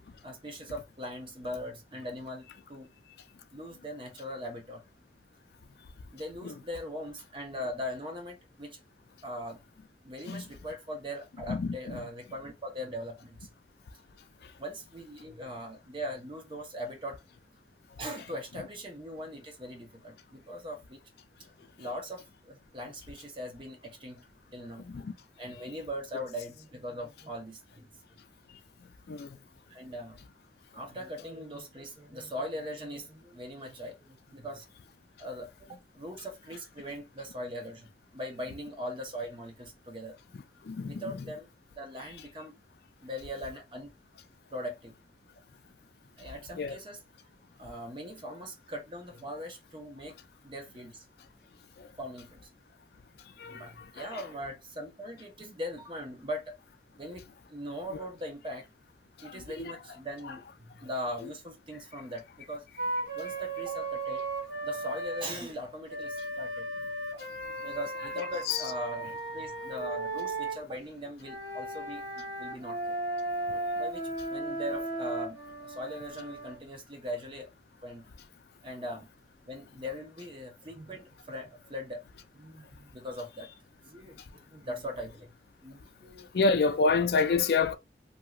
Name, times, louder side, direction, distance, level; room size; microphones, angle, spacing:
voice 1, 0.2-2.9 3.5-4.8 6.1-8.8 9.2-9.6 10.0-13.4 14.6-17.2 18.0-21.0 21.8-24.2 24.5-24.9 25.4-27.9 29.7-30.2 30.7-34.6 35.2-35.5 36.0-37.9 38.1-40.1 40.9-41.5 41.8-42.5 43.0-43.9 44.5-44.9 46.2-47.0 47.6-50.1 50.4-51.0 52.0-52.4 53.5-56.4 57.0-57.2 57.5-58.6 59.2-62.6 63.2-64.3 64.6-66.7 67.6-72.8 73.8-74.0 74.3-75.4 75.6-77.5 77.8-78.0 78.6-79.1 79.5-82.0 82.3-83.5 83.8-84.2 84.5-85.3 85.6-86.6, equal, 30° right, 0.8 m, -40 dB
voice 2, 11.5-12.0 24.8-25.1 29.1-29.4 40.6-41.2 46.5-46.8 51.8-51.9 53.4-54.2 59.2-59.7 60.2-60.3 68.4-68.7 73.5-73.6 86.3-87.8, left 4 dB, 60° left, 0.4 m, -29 dB
Wind instrument woodwind instrument, 62.8-65.3 65.9-70.6 71.2-76.6, right 2 dB, 60° right, 1.6 m, -36 dB
2.8 x 2.8 x 2.3 m
head